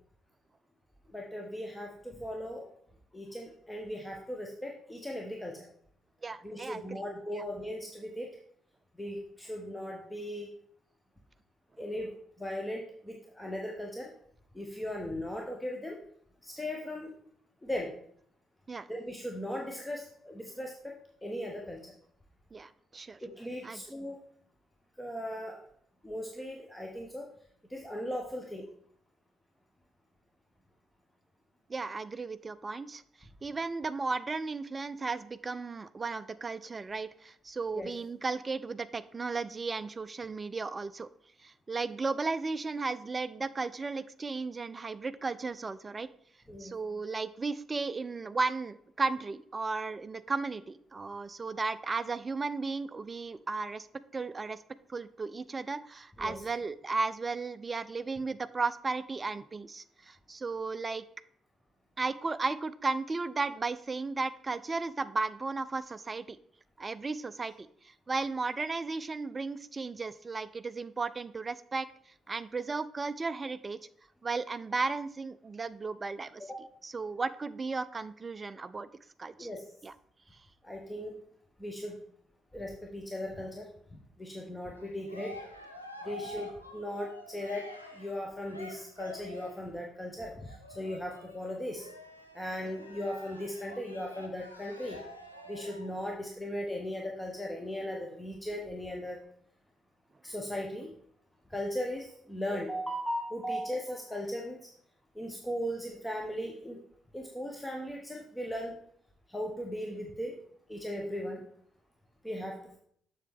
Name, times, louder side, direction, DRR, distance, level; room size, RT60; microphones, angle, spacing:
voice 1, 1.1-2.7 3.1-5.7 6.4-8.4 9.0-10.5 11.8-14.1 14.5-16.0 16.4-17.1 17.6-17.9 18.9-21.0 21.2-21.9 23.2-24.2 25.0-25.7 26.0-27.3 27.7-28.7 37.7-37.9 46.5-46.7 56.2-56.4 76.5-76.6 79.4-79.6 80.6-81.2 81.6-82.0 82.5-85.4 86.0-87.7 87.9-91.9 92.3-95.0 95.5-99.2 100.2-100.9 101.5-104.7 105.1-106.8 107.1-108.7 109.3-110.4 110.7-111.4 112.2-112.8, equal, 10° left, 0 dB, 1.1 m, -38 dB
voice 2, 6.2-7.0 7.3-7.4 18.7-18.9 22.5-23.2 23.6-23.8 31.7-33.0 33.4-41.1 41.4-46.1 46.6-53.9 54.1-54.6 54.9-61.0 62.0-66.4 66.8-71.9 72.3-73.8 74.2-76.4 76.8-78.9 79.2-79.5 79.8-79.9, right 4 dB, 30° right, 14 dB, 0.4 m, -35 dB
Cheering, 84.7-89.7 90.4-96.0, left 1 dB, 90° left, 0.5 m, -48 dB
7.4 x 6.5 x 3.6 m, 0.65 s
figure-of-eight pair, 45°, 0 cm